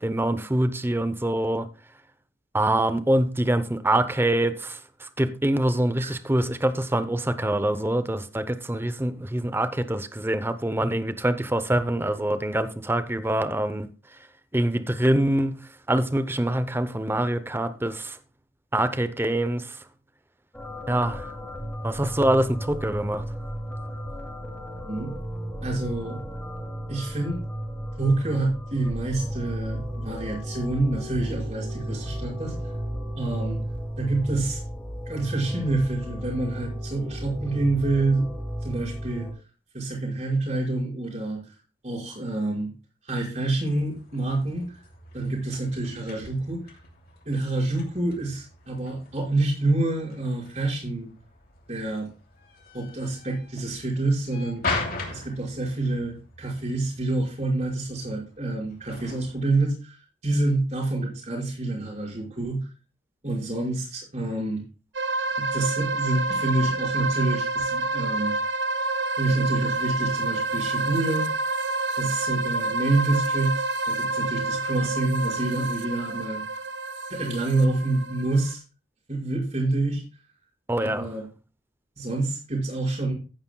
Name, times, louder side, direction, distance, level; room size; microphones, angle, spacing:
voice 1, 0.0-1.7 2.5-14.2 14.5-18.2 18.7-19.8 20.9-21.3 21.8-23.2 80.7-81.1, right 1 dB, 10° right, 0.6 m, -25 dB
sound 1, 20.5-39.3, equal, 5° left, 2.5 m, -34 dB
voice 2, 25.6-26.2 26.9-27.4 28.0-32.5 33.2-33.6 34.0-34.6 35.1-38.3 38.6-39.3 39.7-41.4 41.8-42.7 43.0-44.8 45.1-46.6 47.2-51.1 51.7-52.1 52.7-54.6 55.1-60.0 60.2-62.7 63.2-64.6 65.4-68.3 69.2-71.3 72.0-76.6 77.1-78.6 79.1-80.0 80.8-81.2 82.0-83.1, right 2 dB, 40° right, 5.1 m, -27 dB
sound 2, 43.6-59.5, left 3 dB, 50° left, 2.8 m, -40 dB
sound 3, 65.0-78.5, right 2 dB, 70° right, 0.9 m, -28 dB
15.0 x 9.4 x 2.2 m
head